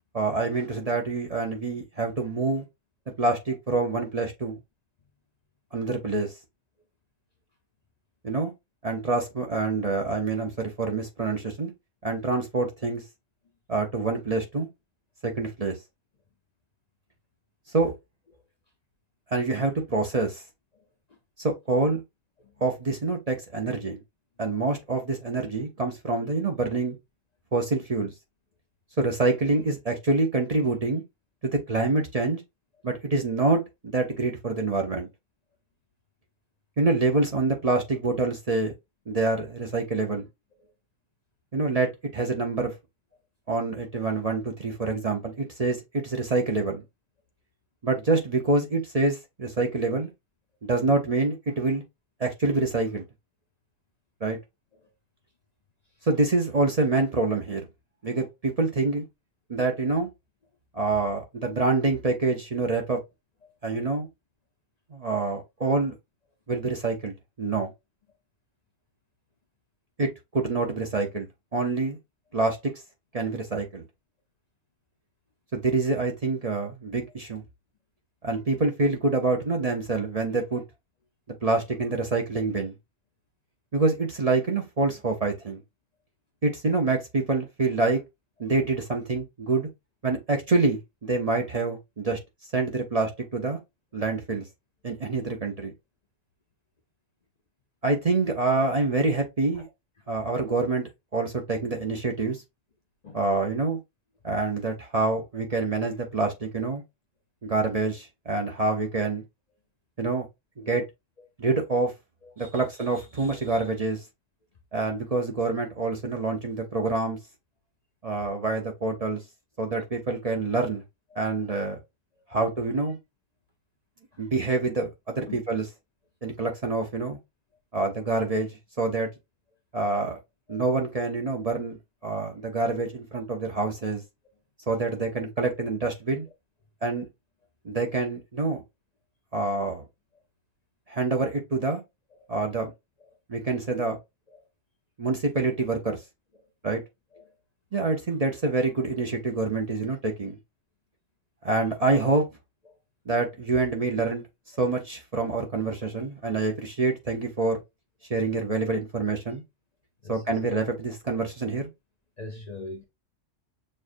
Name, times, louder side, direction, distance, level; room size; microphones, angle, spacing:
voice 1, 0.1-2.6 3.2-4.6 5.7-6.3 8.2-8.5 8.8-11.7 12.0-13.0 13.7-14.7 15.2-15.8 17.7-17.9 19.3-20.4 21.4-22.0 22.6-24.0 24.4-27.0 27.5-28.1 29.0-31.0 31.4-32.4 32.8-35.1 36.8-38.7 39.1-40.3 41.5-42.7 43.5-46.8 47.8-50.1 50.6-51.8 52.2-53.0 54.2-54.4 56.1-57.6 58.0-59.0 59.5-60.1 60.7-63.0 63.6-64.1 64.9-66.0 66.5-67.7 70.0-71.3 71.5-72.0 72.3-72.6 73.1-73.8 75.5-77.4 78.2-80.6 81.4-82.7 83.7-85.6 86.4-88.0 88.4-89.7 90.0-92.2 92.5-93.6 93.9-94.5 94.8-95.7 97.8-99.7 100.1-102.4 103.1-103.8 104.2-106.8 107.4-109.2 110.0-110.3 110.6-110.8 111.4-111.9 112.4-114.0 114.7-117.2 118.0-119.2 119.6-120.8 121.2-121.8 122.3-123.0 124.2-125.6 126.2-127.2 127.7-129.1 129.7-130.2 130.5-134.0 134.7-136.3 136.8-137.1 137.6-138.6 139.3-139.8 140.9-141.8 142.3-142.7 143.3-144.0 145.0-146.0 146.6-146.8 147.7-150.4 151.4-152.3 153.1-154.2 154.6-157.6 158.1-159.4 160.1-161.7, right 3 dB, 35° right, 0.7 m, -26 dB
voice 2, 162.2-162.8, left 3 dB, 40° left, 0.7 m, -42 dB
6.4 x 2.4 x 2.5 m
omnidirectional pair, 1.2 m